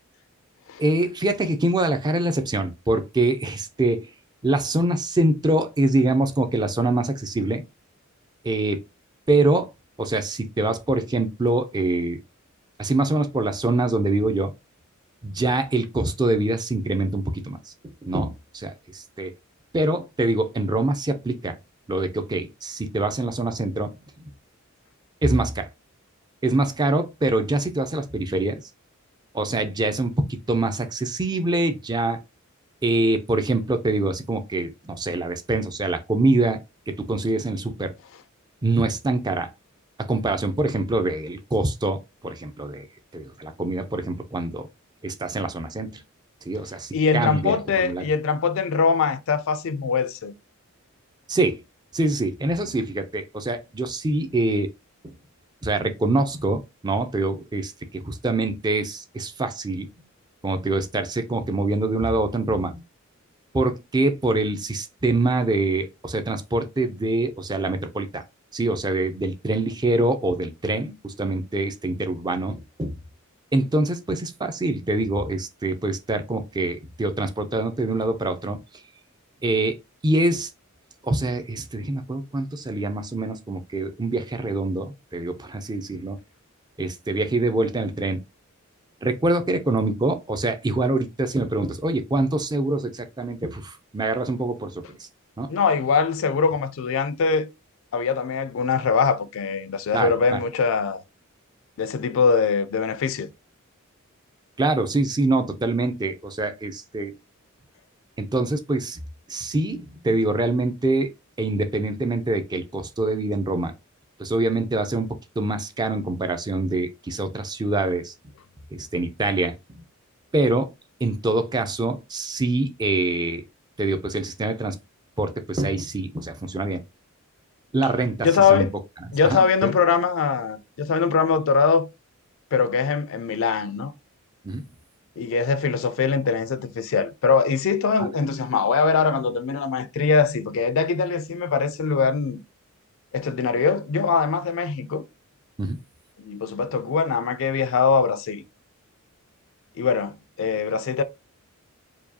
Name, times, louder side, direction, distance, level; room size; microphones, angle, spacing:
voice 1, 0.8-4.1 4.4-7.6 8.4-8.8 9.3-9.7 10.0-12.2 12.8-14.5 15.2-17.6 18.0-19.3 19.7-21.6 21.9-23.9 25.2-25.7 26.4-28.6 29.3-32.2 32.8-36.6 36.9-37.9 38.6-39.5 40.0-42.9 43.1-44.7 45.0-46.0 46.5-48.1 51.3-51.6 51.9-54.7 55.6-59.9 60.4-62.8 63.5-68.2 68.5-73.0 73.5-78.6 79.4-79.8 80.0-80.5 81.0-86.2 86.8-88.2 89.0-95.1 95.4-95.5 99.9-100.4 104.6-107.2 108.2-109.0 109.3-111.1 111.4-113.7 114.2-118.1 118.7-119.8 120.3-120.7 121.0-123.4 123.8-124.8 125.2-126.8 127.7-128.7 129.2-129.7 134.4-134.6 145.6-145.8, right 2 dB, 20° right, 0.4 m, -24 dB
voice 2, 46.9-50.3 95.5-97.5 97.9-101.0 101.8-103.3 128.2-128.8 129.1-131.9 132.5-133.9 135.2-142.4 143.1-145.0 146.2-148.4 149.8-151.0, left 5 dB, 65° left, 0.4 m, -22 dB
4.6 x 2.3 x 2.7 m
head